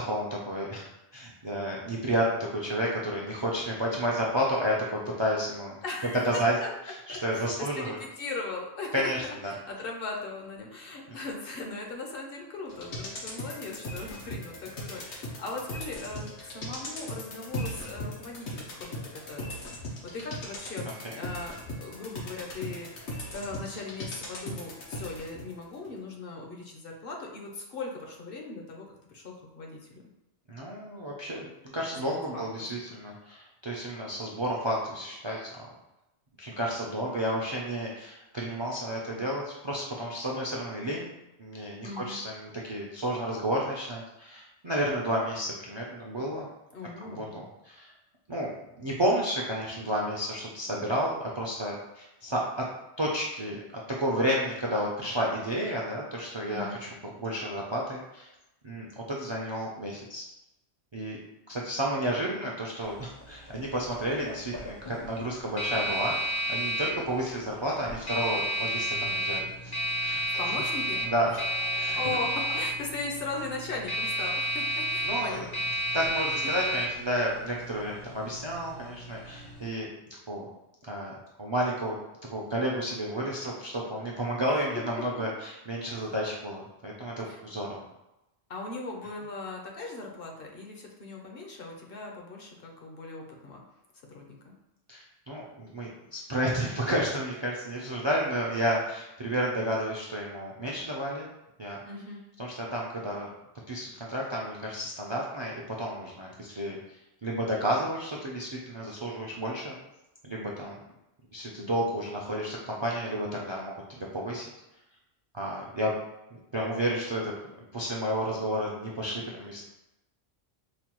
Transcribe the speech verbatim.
Он такой э, неприятный такой человек, который не хочет мне поднимать зарплату, а я такой пытаюсь ему доказать, что я То есть ты заслуживаю. репетировал, Конечно, да. отрабатывал на нем. Мгм. Но это на самом деле круто. Ты ты молодец, что принял такую роль. А вот скажи, э, к самому разговору с э, руководителем, сколько ты готовился? Вот ты как-то вообще, Окей. э, грубо говоря, ты когда в начале месяца подумал, все, я не могу, мне нужно увеличить зарплату, и вот сколько прошло времени до того, как ты пришел к руководителю? Ну, вообще, мне кажется, Сбор долго было фактов. действительно. То есть именно со сбором фактов считается. Мне кажется, долго. Я вообще не принимался это делать. Просто потому что, с одной стороны, лень. Мне не Мгм. хочется именно такие сложные разговоры начинать. Наверное, два месяца примерно было. Так Ого. работал. Ну, не полностью, конечно, два месяца что-то собирал, а просто са- от точки, от такого времени, когда вот пришла идея, да, то, что я Мгм. хочу по- больше зарплаты, м, вот это заняло месяц. И, кстати, самое неожиданное, то, что они посмотрели, действительно, какая-то нагрузка большая была. Они не только повысили зарплату, они второго логиста мне взяли. В помощники? Да, О, то есть ты сразу и начальником стал. ну, Понятно. так можно сказать, конечно, да, я некоторое время там объяснял, конечно, и такого, а, такого маленького такого коллегу себе вырастил, чтобы он мне помогал, и мне намного меньше задач было. Поэтому это здорово. А у него была такая же зарплата или все таки у него поменьше, а у тебя побольше, как у более опытного сотрудника? Ну, мы с проектом пока что, мне кажется, не обсуждали, но я примерно догадываюсь, что ему меньше давали. Я Мгм. Потому что там, когда подписывают контракт, там, мне кажется, стандартное, и потом нужно, если либо доказываешь, что ты действительно заслуживаешь больше, либо там, если ты долго уже находишься в компании, либо тогда могут тебя повысить. А, я прям уверен, что это после моего разговора не пошли прям из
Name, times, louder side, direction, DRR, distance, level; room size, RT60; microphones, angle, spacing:
voice 1, 0.0-5.8 6.0-6.5 6.9-8.0 8.9-9.5 30.5-35.6 36.4-41.1 41.4-46.5 47.0-47.9 48.3-48.5 48.8-52.7 53.0-58.3 58.6-60.2 60.9-61.2 61.5-69.7 70.0-70.2 71.0-71.4 71.7-72.2 75.0-75.4 75.9-80.4 80.9-81.1 81.4-82.0 82.3-87.8 94.9-101.3 101.6-101.8 102.4-103.3 103.7-109.8 110.2-110.8 111.3-114.5 115.3-116.0 116.3-117.3 117.7-119.6, equal, 40° right, -3 dB, 0.4 m, -31 dB
voice 2, 5.8-6.7 7.1-28.9 29.1-30.0 31.9-32.4 41.8-42.2 46.7-47.5 56.5-56.8 70.4-71.0 71.9-75.6 84.7-85.3 86.0-86.1 87.3-87.4 88.5-93.6 94.1-94.5 101.8-102.2, left 3 dB, 60° left, 1 dB, 0.9 m, -39 dB
sound 1, 12.7-25.5 25.9-26.0, equal, 85° left, 1.1 m, -39 dB
sound 2, 62.8-79.7, right 1 dB, 30° left, 0.5 m, -32 dB
5.1 x 2.3 x 2.9 m, 0.93 s
omnidirectional pair, 1.1 m